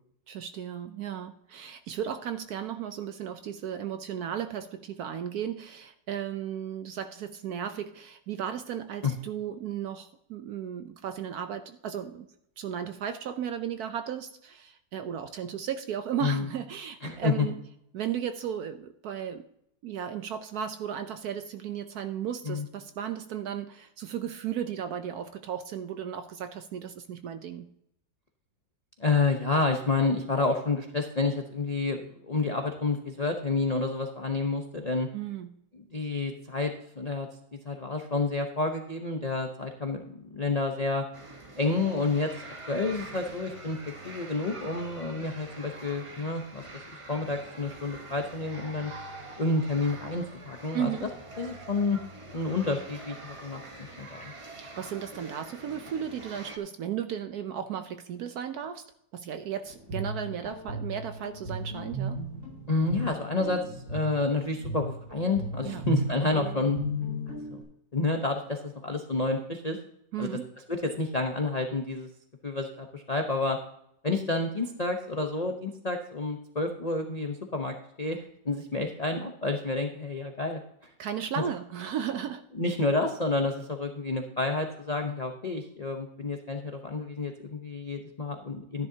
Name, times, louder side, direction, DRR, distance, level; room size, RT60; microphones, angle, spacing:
voice 1, 0.3-12.3 12.6-17.5 17.9-19.5 19.8-27.7 35.1-35.5 50.7-51.1 54.5-58.8 59.1-62.2 65.6-65.9 70.1-70.5 81.0-82.4, right 9 dB, 70° right, 9 dB, 1.0 m, -35 dB
voice 2, 17.0-17.5 22.5-22.7 29.0-35.1 35.7-41.0 41.6-43.8 44.0-46.6 47.1-48.9 49.4-51.1 51.4-52.0 52.3-54.2 62.7-66.8 67.5-67.6 67.9-69.8 70.2-70.3 70.7-72.1 72.4-73.6 74.0-80.9 82.6-88.9, left 3 dB, 50° left, 3 dB, 0.4 m, -29 dB
sound 1, 41.1-56.6, right 2 dB, 25° right, 0.7 m, -45 dB
Guitar, 59.6-67.6, right 1 dB, 45° right, 4.7 m, -36 dB
13.0 x 10.5 x 2.8 m, 0.77 s
omnidirectional pair, 2.0 m